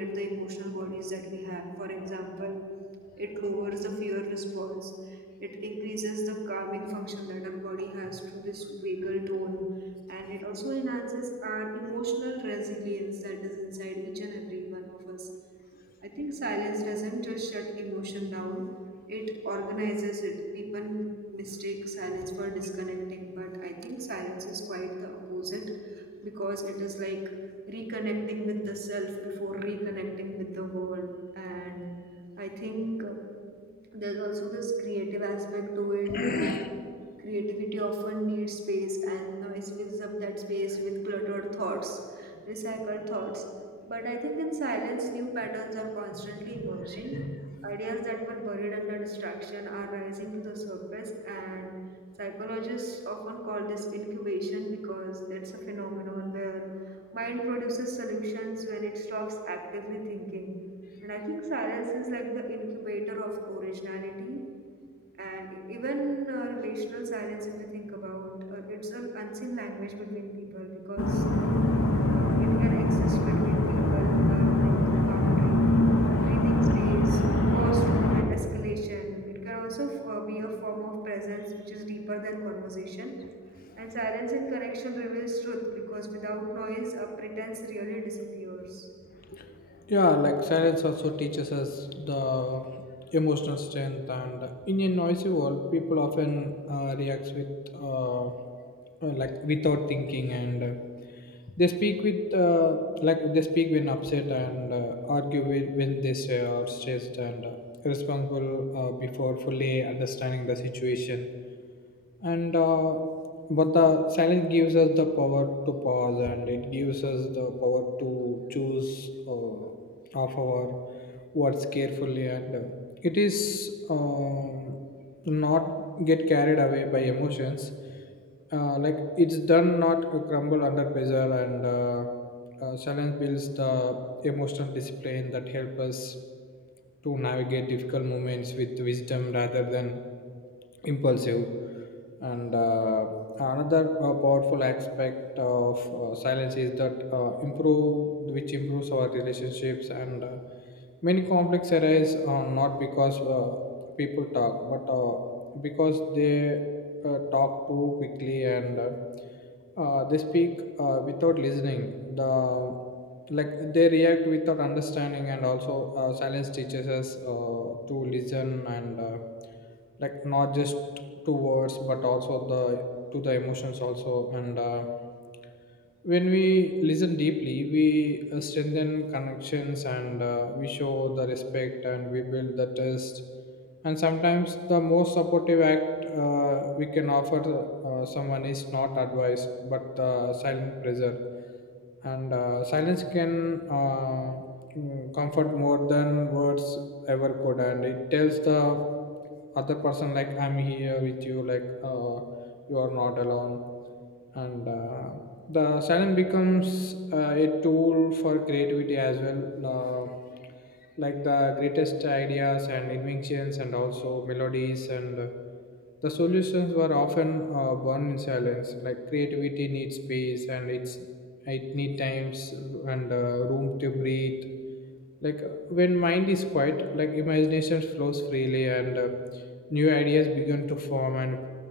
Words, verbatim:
the emotional bodies that we have. For example, it lowers the fear response. It increases the calming function that our body has through this vagal tone, and it also enhances our emotional resilience that is inside each and every one of us. I think silence doesn't just shut emotion down, it organizes it. People mistake silence for disconnecting, but I think silence is quite the opposite because it is like reconnecting with the self before reconnecting with the world. And I think there's also this creative aspect to it, and creativity often needs space, and noise fills up that space with cluttered thoughts, recycled thoughts. But I think in silence, new patterns are constantly emerging. Ideas that were buried under distraction are rising to the surface, and psychologists often call this incubation because it's a phenomenon where mind produces solutions when it stops actively thinking. And I think silence is like the incubator of originality. And even uh, relational silence, if you think about, uh, it's an unseen language between people because uh, it can exist between people, uh, like a boundary, a breathing space, pause to prevent escalation. It can also uh, be a form of presence which is deeper than conversation. And silence in connection reveals truth because without noise, a pretense really disappears. Yeah, like silence also teaches us the emotional strength, and in a noisy world, people often uh, react with uh, uh, like without thinking, and uh, they speak with uh, like they speak when upset, and uh, argue when when they say are stressed, and uh, responsible uh, before fully understanding the situation. And uh, but the silence gives us the power to pause, and it gives us the power to choose uh, of our words carefully, and uh, it is um, not get carried away by emotions, uh, like it's done not crumble under pressure, and uh, uh, silence builds the emotional discipline that help us to navigate difficult moments with wisdom rather than impulsive. And uh, another uh, powerful aspect of uh, silence is that uh, improve which improves our relationships, and uh, many conflicts arise uh, not because uh, people talk, but uh, because they uh, talk too quickly, and uh, uh, they speak uh, without listening the like they react without understanding. And also uh, silence teaches us uh, to listen, and uh, like not just to words but also the to the emotions also. And uh, when we listen deeply, we uh, strengthen connections, and uh, we show the respect, and we build the trust. And sometimes the most supportive act uh, we can offer uh, someone is not advice but uh, silent pressure. And uh, silence can uh, mm, comfort more than words ever could, and it tells the other person like I'm here with you, like uh, you are not alone. And uh, the silence becomes uh, a tool for creativity as well, uh, like the greatest ideas and inventions and also melodies, and uh, the solutions were often uh, born in silence. Like creativity needs space, and it's it need times and uh, room to breathe. Like uh, when mind is quiet, like imagination flows freely, and uh, new ideas begin to form, and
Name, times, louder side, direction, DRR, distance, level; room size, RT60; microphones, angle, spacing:
voice 1, 0.0-2.7 3.2-9.6 10.1-15.3 16.0-18.6 19.1-27.2 27.7-31.9 32.4-33.2 33.9-36.5 37.2-43.4 43.8-47.2 47.6-51.7 52.2-60.5 61.0-64.4 65.2-71.3 72.1-75.7 76.1-77.2 77.5-83.2 83.8-88.9, right 1 dB, 45° right, 3 dB, 3.8 m, -34 dB
voice 2, 36.1-36.7 47.1-47.4 89.3-89.5 89.9-92.7 93.1-97.5 97.7-98.3 99.0-100.8 101.6-107.6 107.8-111.3 112.2-113.0 113.5-119.7 120.1-120.8 121.3-122.7 123.0-124.7 125.2-127.7 128.5-132.1 132.6-134.0 134.2-136.1 137.0-140.0 140.8-141.5 142.2-143.1 143.4-150.4 151.0-153.6 154.0-155.2 155.5-156.6 157.0-159.0 159.8-162.7 163.3-169.2 170.0-170.7 171.3-172.8 173.1-174.9 176.0-183.1 183.8-191.1 192.0-194.4 194.7-196.8 197.1-198.8 199.5-202.2 202.7-203.6 204.3-205.2 205.5-210.1 211.0-215.3 216.0-221.0 221.5-224.3 225.2-229.1 229.7-231.5, left 2 dB, 45° left, 10 dB, 1.4 m, -27 dB
sound 1, 71.0-78.2, left 1 dB, 70° left, 2.9 m, -23 dB
26.0 x 20.0 x 7.8 m, 2.1 s
head